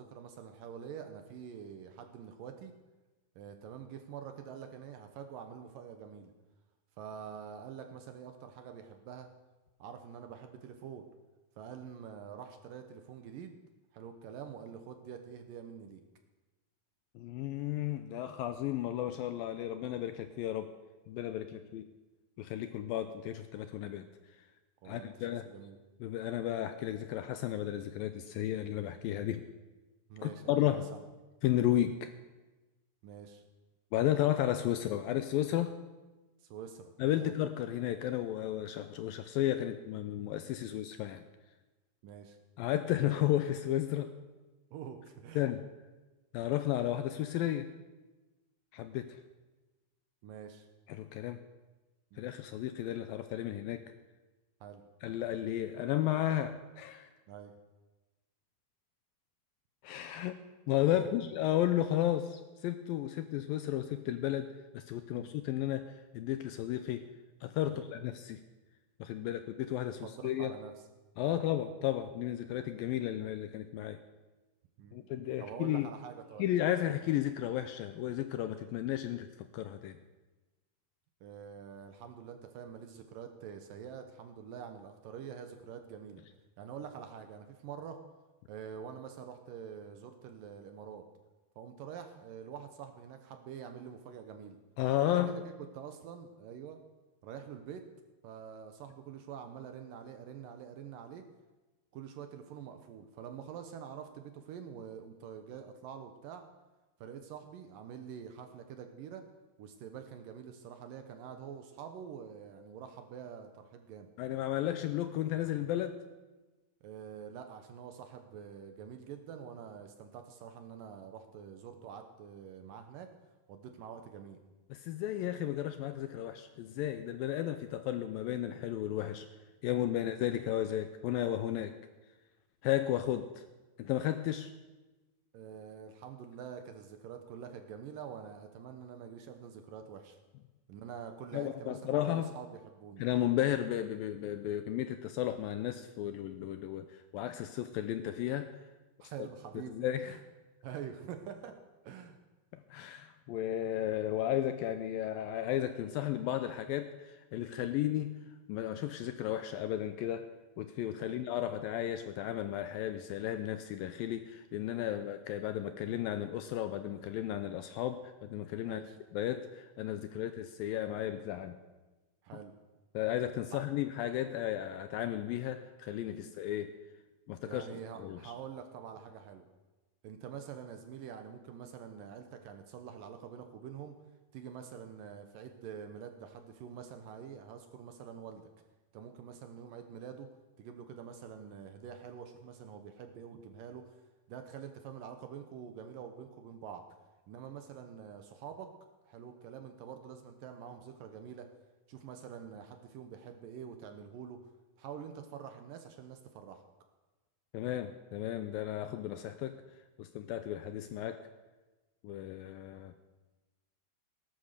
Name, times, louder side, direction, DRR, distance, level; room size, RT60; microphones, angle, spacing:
voice 1, 0.0-2.7 3.4-6.3 7.0-9.3 9.8-11.1 11.6-13.6 13.9-16.0 21.4-21.6 24.8-25.8 30.1-31.0 33.0-33.4 36.4-37.4 42.0-42.4 44.7-45.4 50.2-50.7 52.1-52.3 54.6-54.8 57.3-57.5 60.9-61.2 65.1-65.3 67.6-67.9 69.2-69.4 70.0-70.9 71.3-71.5 72.5-72.6 74.8-75.0 75.4-76.5 81.2-86.2 86.6-88.0 88.5-91.0 91.6-94.6 95.0-96.8 97.2-97.9 98.2-101.3 101.9-106.4 107.0-109.3 109.6-114.1 116.8-123.1 123.5-124.4 129.9-130.1 135.3-140.2 140.7-143.0 149.0-150.2 150.6-151.6 151.8-152.2 157.5-157.7 161.0-161.2 164.8-165.0 168.6-169.0 170.1-170.3 172.2-172.6 173.5-173.6 176.1-176.4 177.5-179.5 180.0-184.0 184.3-188.5 188.9-190.3 190.6-193.9 194.3-196.8 197.3-198.7 199.1-201.5 201.9-204.4 204.8-206.6, right 8 dB, 70° right, 7 dB, 2.3 m, -46 dB
voice 2, 17.2-20.7 21.1-21.9 22.4-24.1 24.9-25.5 26.0-29.5 30.2-30.9 31.4-32.1 33.9-35.8 37.0-41.2 42.6-44.1 45.4-45.7 46.3-47.7 48.7-49.2 50.9-51.4 52.2-53.9 55.0-57.1 59.8-60.4 60.7-67.1 67.4-68.4 69.0-70.5 71.2-74.0 74.9-75.9 76.4-80.0 94.8-95.3 114.2-116.0 124.7-129.3 129.6-131.8 132.6-133.3 133.8-134.5 141.3-142.3 143.0-148.5 149.7-150.2 152.5-158.1 158.5-160.3 160.6-168.8 169.1-171.6 172.9-176.8 177.3-178.3 207.5-209.6 210.0-211.3 212.0-212.9, left 12 dB, 80° left, 9 dB, 2.2 m, -33 dB
17.5 x 11.5 x 6.7 m, 1.2 s
omnidirectional pair, 4.6 m